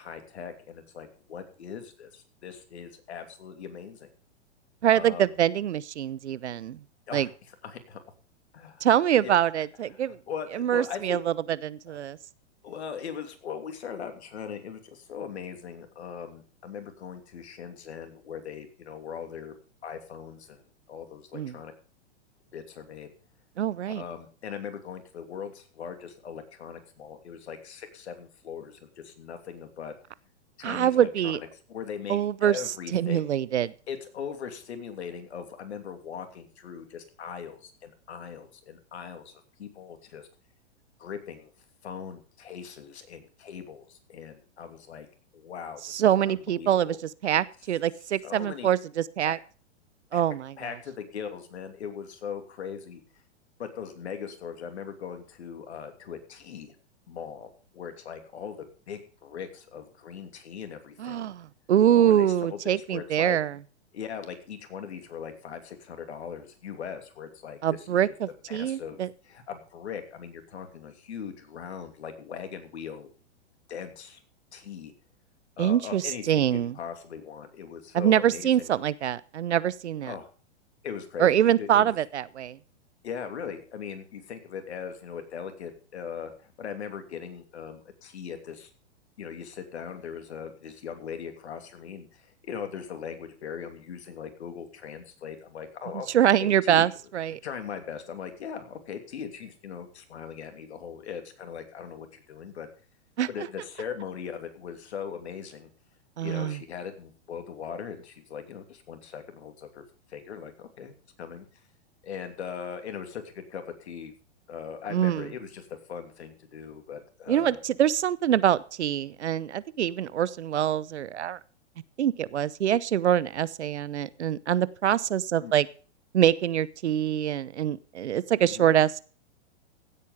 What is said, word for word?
high tech, and it's like, what is this? This is absolutely amazing. Probably like the Um, vending machines even. I, Like, I know. tell me It, about it. Ta give well, well, immerse I me a think little bit into this. Well, it was well, we started out in China. It was just so amazing. Um, I remember going to Shenzhen where they, you know, where all their iPhones and all those Mm. electronic bits are made. Oh, right. Um, and I remember going to the world's largest electronics mall. It was like six, seven floors of just nothing but I Chinese would be electronics where they make everything. overstimulated. It's overstimulating of I remember walking through just aisles and aisles and aisles of people just gripping phone cases and cables, and I was like, "Wow, this So is many people, it was unbelievable." just packed too, like six, So seven many floors are just packed. Oh my packed, packed to gosh. the gills, man. It was so crazy. But those mega stores, I remember going to uh, to a tea mall where it's like all the big bricks of green tea and everything, uh, where they Ooh, sold this, take me where it's like, there. yeah, like each one of these were like five, six hundred dollars U S, where it's like A this is brick just a of tea? massive That a brick. I mean, you're talking a huge round, like wagon wheel, dense tea uh, of anything you could interesting. possibly want. It was I've so never seen amazing. something like that. I've never seen that, Oh, it was or crazy. even It, it thought of was it that way. yeah, really. I mean, you think of it as, you know, a delicate, uh, but I remember getting um, a tea at this, you know, you sit down, there was a this young lady across from me, and, you know, there's the language barrier. I'm using like Google Translate. I'm like, oh, Trying okay, your tea. best, right? Trying my best. I'm like, yeah, okay, tea. And she's, you know, smiling at me the whole, it's kind of like, I don't know what you're doing, but, but it, the ceremony of it was so amazing. You know, Um, she had it and boiled the water, and she's like, you know, just one second, holds up her finger, like, okay, it's coming, and uh, and it was such a good cup of tea. Uh, I remember mm. it was just a fun thing to do, but You know um, what? T there's something about tea, and I think even Orson Welles, or I don't I think it was, he actually wrote an essay on it, and on the process of, mm, like, making your tea, and and it's like a mm, short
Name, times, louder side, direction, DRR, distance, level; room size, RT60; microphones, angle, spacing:
voice 1, 0.0-4.1 4.9-5.3 7.1-7.3 7.6-8.0 8.5-8.9 9.2-9.4 10.0-11.2 11.9-12.0 12.6-19.5 19.8-21.7 22.5-23.1 23.9-29.9 30.6-33.3 33.6-39.3 39.6-40.3 41.0-41.5 41.8-45.1 45.3-47.0 48.2-48.7 49.2-49.4 50.1-50.2 50.6-53.0 53.6-56.7 57.1-61.2 61.9-63.4 63.9-68.0 68.5-73.1 73.7-74.2 74.5-74.9 75.6-78.7 80.0-80.3 80.8-81.3 81.6-81.9 83.0-88.7 89.2-96.1 96.4-96.9 97.4-102.7 103.3-105.7 106.2-110.9 111.2-111.5 112.0-114.1 114.5-117.6 125.4-125.5 128.5-128.7, left 7 dB, 75° left, 7 dB, 3.0 m, -40 dB
voice 2, 4.8-6.8 7.1-7.3 8.8-10.2 10.5-11.3 11.6-12.2 21.3-21.5 23.6-24.0 30.6-31.4 32.1-32.6 32.9-33.7 45.8-47.0 47.2-49.4 50.1-50.6 61.0-63.6 67.6-69.1 75.6-76.7 77.9-80.1 81.2-82.6 96.1-97.4 103.2-103.3 106.2-106.6 114.9-115.3 117.3-121.4 122.0-125.7 126.1-129.0, right 10 dB, 80° right, 19 dB, 0.9 m, -24 dB
16.0 x 8.5 x 5.2 m, 0.40 s
hypercardioid pair, 120°, 34 cm